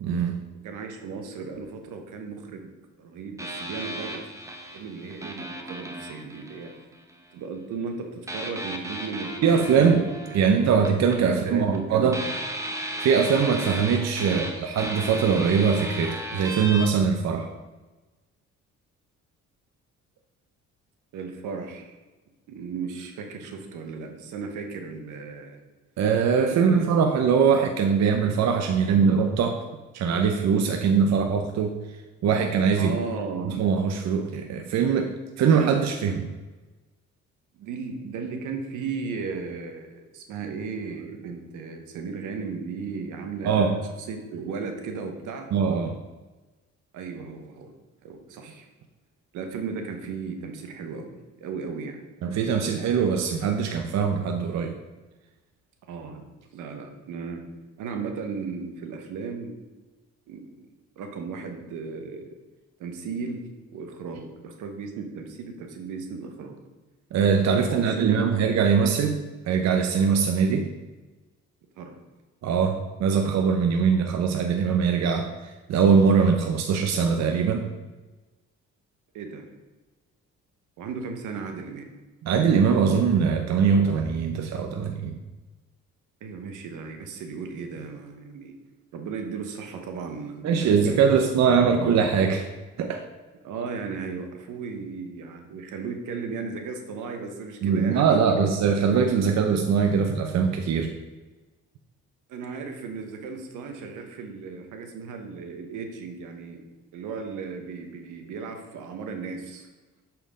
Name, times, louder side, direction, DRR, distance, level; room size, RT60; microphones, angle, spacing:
voice 1, 0.0-0.4 9.4-10.1 10.3-12.2 13.0-17.5 26.0-29.6 29.9-31.7 32.2-33.0 33.4-36.3 43.4-43.7 45.5-46.0 52.2-54.8 67.1-70.7 72.4-77.7 82.2-85.2 90.4-92.5 92.8-93.0 97.6-100.9, right 6 dB, 60° right, 5 dB, 0.6 m, -22 dB
voice 2, 0.6-2.7 3.0-4.2 4.7-6.7 7.3-10.8 11.2-12.3 14.2-14.4 21.1-22.0 22.5-25.6 26.5-27.0 32.8-33.5 37.6-43.8 44.1-45.5 46.9-47.7 48.0-48.7 49.3-51.1 51.4-52.0 55.9-56.3 56.5-57.4 57.8-59.5 60.3-60.5 61.0-62.2 62.8-66.6 67.5-68.5 71.8-72.0 79.1-79.5 80.8-81.9 86.2-88.5 88.9-92.0 93.4-98.4 102.3-106.6 106.9-109.7, right 5 dB, 85° right, 4 dB, 1.0 m, -35 dB
sound 1, 3.4-7.3 8.3-11.8 12.1-16.9, equal, 10° right, 0.9 m, -35 dB
6.9 x 4.3 x 3.7 m, 1.2 s
cardioid pair, 90°, 30 cm